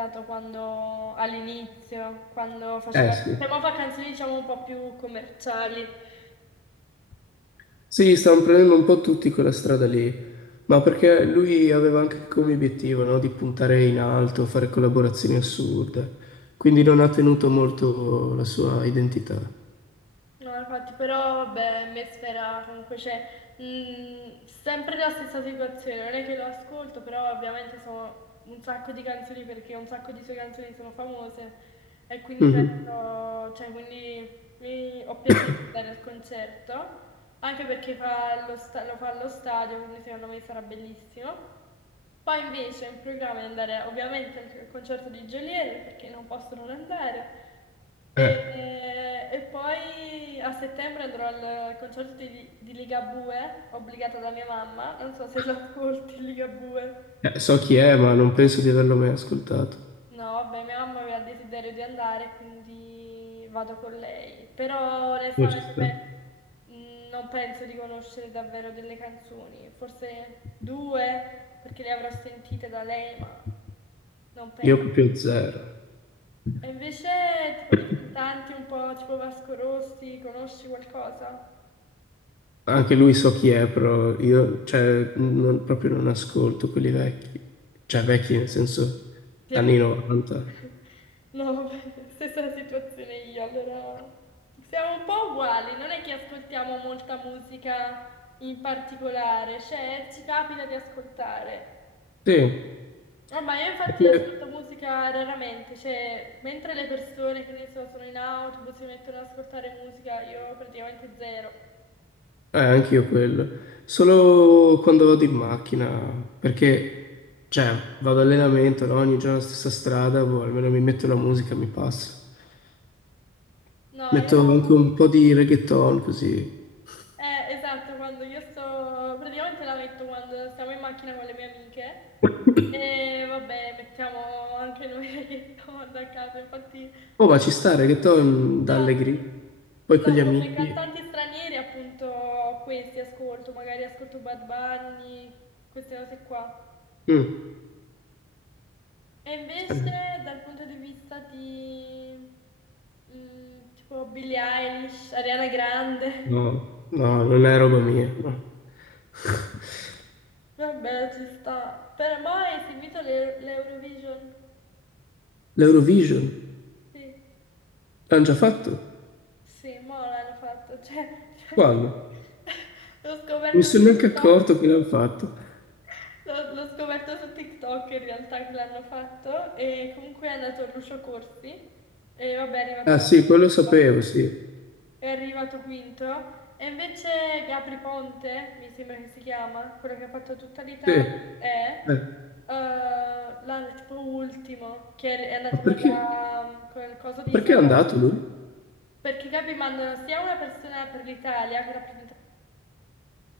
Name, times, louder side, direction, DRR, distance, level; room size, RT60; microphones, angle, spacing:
voice 1, 0.0-6.3 20.4-28.2 28.5-31.5 32.1-34.3 34.6-35.4 35.7-36.9 37.4-41.4 42.3-47.3 48.2-56.9 60.1-66.0 66.7-70.3 70.6-71.3 71.8-73.4 74.4-74.8 76.6-77.6 78.1-81.4 89.5-89.7 90.5-91.1 91.3-94.1 94.6-98.0 98.4-101.6 103.3-111.5 123.9-124.5 127.2-132.0 132.7-137.4 138.7-139.2 140.0-145.3 145.7-146.5 149.3-152.3 153.1-156.3 160.6-164.3 166.9-167.1 169.6-171.6 172.2-173.7 174.1-174.4 175.9-181.6 182.2-183.1 183.7-183.8 185.0-186.3 186.6-191.1 191.4-191.8 192.5-197.8 199.0-202.1, left 2 dB, 30° left, 5 dB, 1.0 m, -32 dB
voice 2, 2.9-3.4 7.9-10.1 10.7-16.3 16.6-19.5 32.4-32.7 35.3-35.5 48.2-48.3 55.4-55.5 57.2-59.7 65.4-65.5 65.8-65.9 74.6-75.6 76.5-76.6 82.7-87.1 87.9-88.9 89.6-90.5 102.3-102.5 104.0-104.2 112.5-116.8 117.5-122.1 124.1-126.5 126.9-127.0 132.2-132.7 137.2-139.2 139.9-140.7 147.1-147.3 149.7-149.9 156.3-156.6 156.9-158.4 158.8-158.9 159.1-160.0 165.6-166.3 168.1-168.8 171.6-171.9 173.5-175.5 182.9-184.3 190.9-191.1 191.9-192.0 195.7-196.0 197.3-198.2, left 4 dB, 45° left, 11 dB, 0.3 m, -18 dB
16.5 x 6.7 x 8.3 m, 1.4 s
head